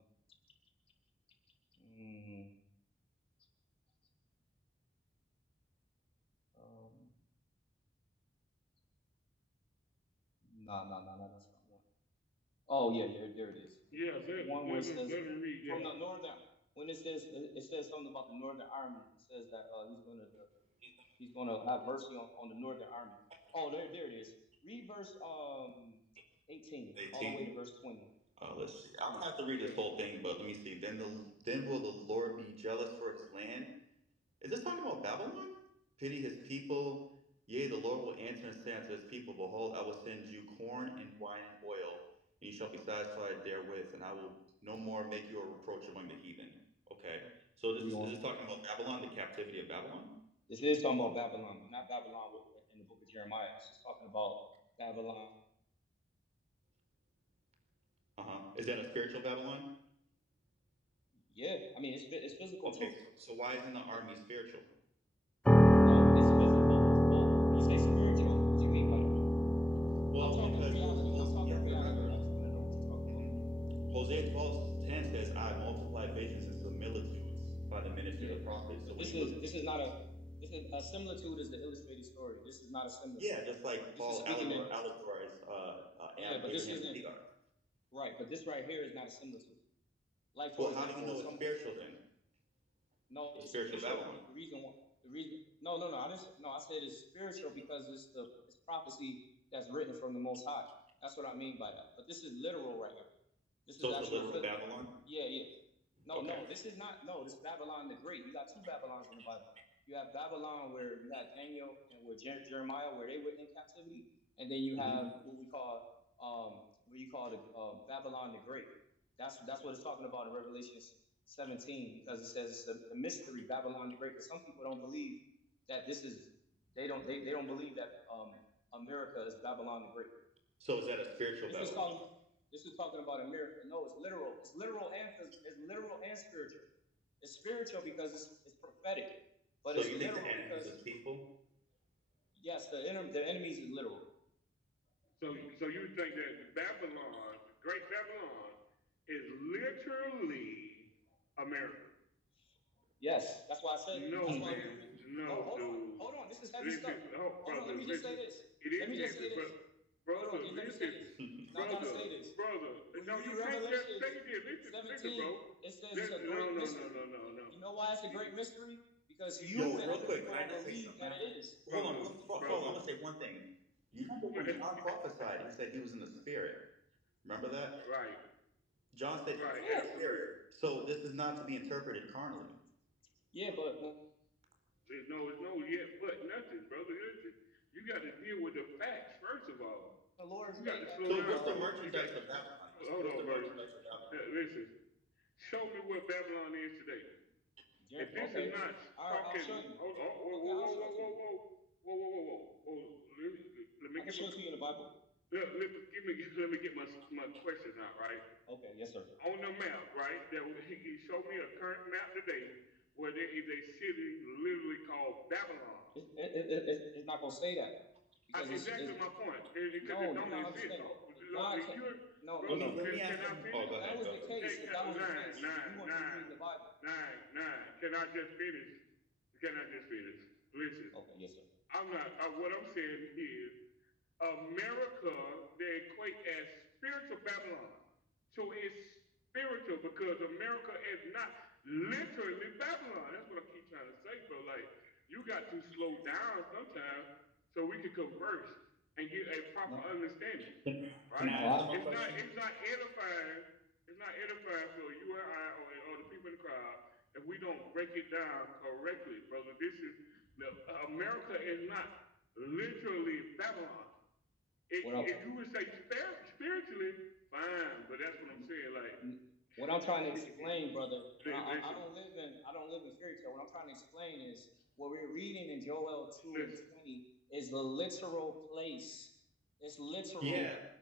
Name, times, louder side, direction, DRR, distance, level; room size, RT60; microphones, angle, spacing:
voice 1, 1.8-2.5 6.5-7.1 10.5-11.4 11.7-11.8 12.7-13.7 14.1-15.1 15.7-16.4 16.8-20.4 21.2-23.1 23.5-24.3 24.6-26.0 26.5-28.0 29.1-29.2 47.7-48.1 50.5-54.3 54.8-55.3 61.3-62.9 65.8-69.1 70.2-73.2 78.2-78.4 78.9-79.9 80.4-83.2 84.0-84.6 86.2-87.0 87.9-89.5 90.3-91.4 93.1-94.0 94.3-94.7 95.0-95.4 95.6-98.3 98.7-99.2 99.5-100.6 101.0-103.1 103.7-104.4 105.1-105.5 106.0-109.4 109.9-114.0 114.4-115.8 116.2-116.6 116.9-118.6 119.2-120.9 121.3-125.1 125.7-126.3 126.8-128.4 128.7-130.1 131.6-132.0 132.5-136.6 137.2-138.3 138.6-139.0 139.6-140.7 142.4-144.0 153.0-154.9 155.3-156.9 157.4-158.4 158.8-159.4 160.1-161.0 161.5-162.3 163.0-164.0 164.7-165.3 165.6-167.0 167.5-168.8 169.2-170.0 170.3-171.5 172.5-172.6 179.6-179.8 183.3-183.9 190.2-191.0 191.3-191.6 194.2-194.3 197.9-198.5 199.0-199.8 200.4-201.1 204.0-204.9 208.5-209.1 215.9-217.7 218.4-218.9 219.8-220.9 221.3-221.8 222.2-222.7 223.8-225.3 225.6-226.6 230.9-231.4 249.7-249.8 251.3-251.7 264.8-265.1 269.0-269.1 269.6-274.5 274.8-276.5 276.8-277.0 277.3-279.1 279.6-280.5, left 2 dB, 30° left, 4 dB, 3.3 m, -43 dB
voice 2, 13.9-15.9 29.5-29.8 145.2-148.5 149.1-150.8 151.4-151.9 153.9-156.1 156.6-158.2 158.6-159.5 160.1-161.0 161.6-165.4 165.9-167.5 168.1-168.2 169.4-169.5 171.7-172.1 172.4-172.8 174.3-174.6 177.8-178.2 179.3-180.3 184.9-187.3 187.7-189.9 190.5-192.1 192.7-193.5 194.1-194.7 195.4-197.1 198.0-198.7 199.1-201.4 201.8-204.2 205.3-208.2 209.2-212.5 213.0-215.9 218.3-222.0 222.4-223.7 224.4-226.3 226.8-228.7 229.4-230.2 230.5-230.9 231.7-233.5 234.2-236.5 236.8-237.8 238.3-239.0 239.3-244.7 245.1-247.0 247.5-248.5 249.0-250.5 251.1-251.3 251.7-253.4 253.9-256.8 257.1-261.9 262.4-263.9 264.7-266.9 267.3-269.0 269.5-269.7 270.4-270.5 271.2-271.8 276.3-276.6, left 2 dB, 60° left, 1 dB, 5.1 m, -42 dB
voice 3, 26.9-27.4 28.4-33.7 34.4-35.6 36.0-37.0 37.5-42.0 42.4-44.3 44.6-46.5 47.0-47.3 47.6-50.1 58.2-59.7 62.6-62.9 63.2-64.7 70.1-72.2 73.1-73.3 73.7-79.4 83.2-87.2 90.6-92.0 93.4-94.2 103.8-104.9 106.1-106.4 109.2-109.3 114.8-115.0 130.6-131.8 139.8-141.2 145.3-145.4 154.3-154.4 161.2-161.5 169.5-171.2 171.7-173.4 173.9-176.6 177.2-177.9 178.9-179.4 180.0-180.3 180.5-182.5 191.1-192.7 193.0-194.2 222.5-224.1 249.1-249.2 250.6-252.2 280.2-280.6, right 1 dB, 40° right, 6 dB, 4.7 m, -42 dB
sound 1, 65.5-81.3, equal, 5° left, 1.1 m, -31 dB
27.0 x 11.5 x 9.9 m, 0.70 s
head